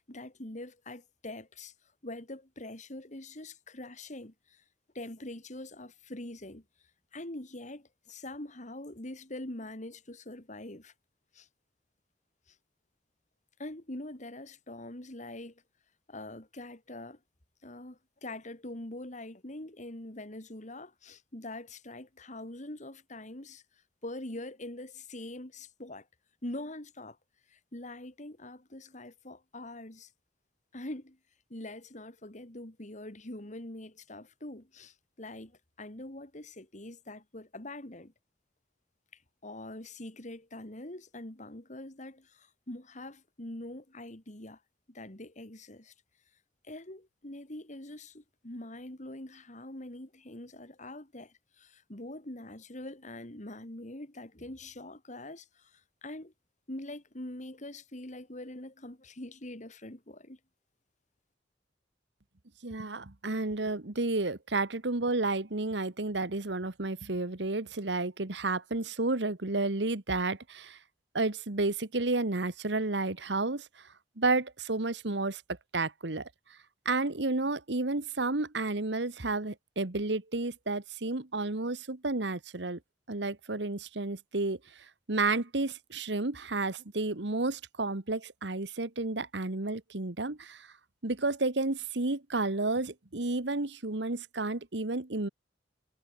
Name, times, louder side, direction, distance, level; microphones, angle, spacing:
voice 1, 0.0-1.7 2.0-4.6 4.9-6.6 7.1-10.9 11.3-11.5 12.5-12.6 13.6-15.6 16.1-17.2 17.6-23.6 24.0-26.1 26.4-27.2 27.5-30.1 30.7-31.2 31.5-38.1 39.4-44.6 44.9-45.9 46.6-56.3 56.7-60.4, left 1 dB, 45° left, 2.9 m, -44 dB
voice 2, 62.6-70.8 71.1-73.7 74.2-75.4 75.7-76.3 76.8-82.8 83.1-84.6 85.1-90.7 91.0-95.3, right 2 dB, 70° right, 1.6 m, -31 dB
head